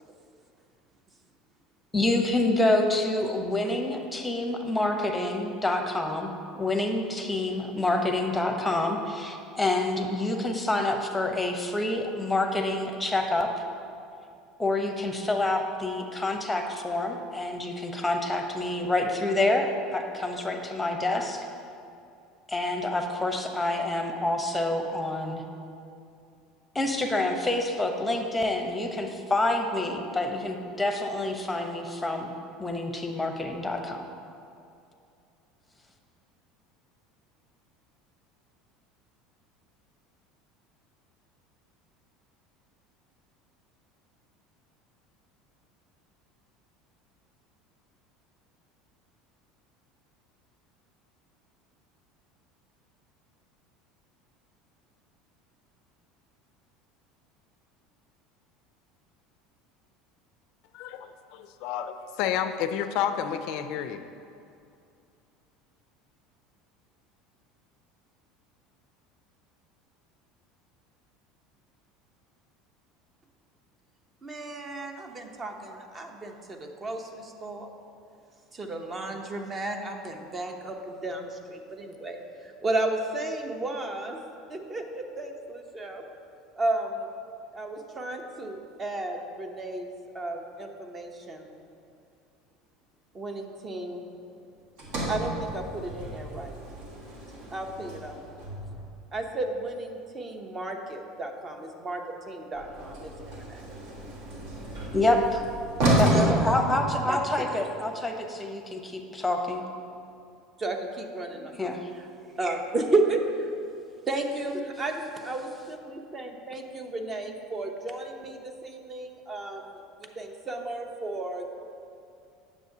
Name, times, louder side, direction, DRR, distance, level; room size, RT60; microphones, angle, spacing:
voice 1, 1.9-13.5 14.6-21.5 22.5-25.4 26.7-32.3 32.6-34.1 104.9-105.4 106.0-109.6 111.6-111.9, left 2 dB, 10° left, 3 dB, 0.8 m, -27 dB
voice 2, 60.7-64.0, left 9 dB, 65° left, 9 dB, 0.4 m, -30 dB
voice 3, 74.2-77.7 78.5-84.2 84.5-86.0 86.6-87.1 87.5-91.5 93.1-94.0 95.1-96.6 97.5-98.2 99.1-103.7 106.0-106.4 107.0-107.5 110.6-111.7 112.4-113.5 114.1-121.6, right 2 dB, 25° right, 4 dB, 0.8 m, -33 dB
Sliding door, 94.8-99.0 102.5-107.5, right 1 dB, 65° right, 1.7 m, -30 dB
9.1 x 7.1 x 2.8 m, 2.5 s
supercardioid pair, 110°, 0 cm